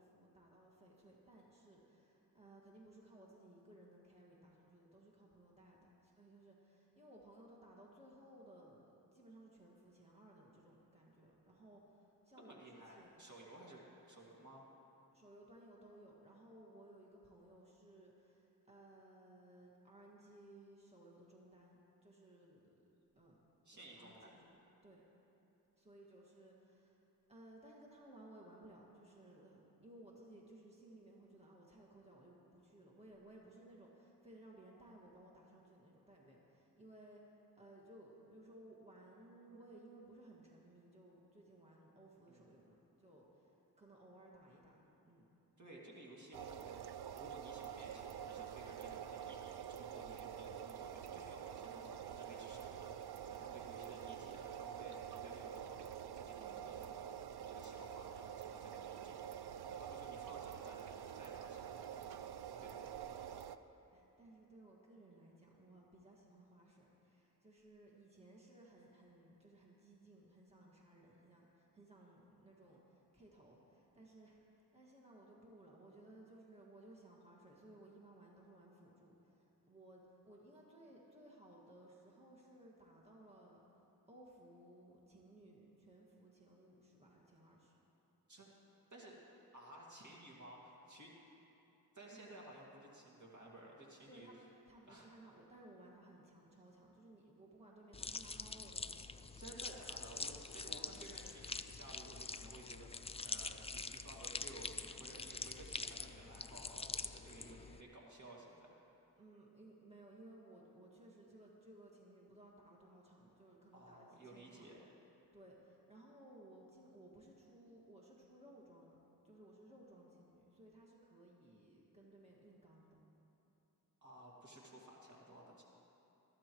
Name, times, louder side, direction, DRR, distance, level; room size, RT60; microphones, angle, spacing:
voice 1, 0.0-13.2 15.1-22.8 23.2-23.4 23.7-24.5 24.8-25.0 25.8-27.0 27.3-44.8 45.0-45.3 56.4-56.6 63.9-83.8 84.1-87.7 92.1-92.3 94.1-99.2 99.8-99.9 100.7-100.9 109.2-114.8 115.3-119.0 119.2-123.0, right 1 dB, 15° right, -3 dB, 1.9 m, -60 dB
voice 2, 12.4-14.7 23.6-24.3 42.2-42.6 45.6-56.9 57.4-63.3 88.3-88.5 88.9-89.2 89.5-91.2 91.9-94.4 94.9-95.2 99.3-108.7 113.7-114.9 124.0-125.6, right 1 dB, 50° right, -3 dB, 2.3 m, -56 dB
sound 1, 46.3-63.6, right 9 dB, 80° right, 0.5 m, -47 dB
Chicken Meat Slime, 97.9-107.8, left 4 dB, 15° left, 0.3 m, -45 dB
21.5 x 14.0 x 3.1 m, 3.0 s
wide cardioid pair, 110°, 38 cm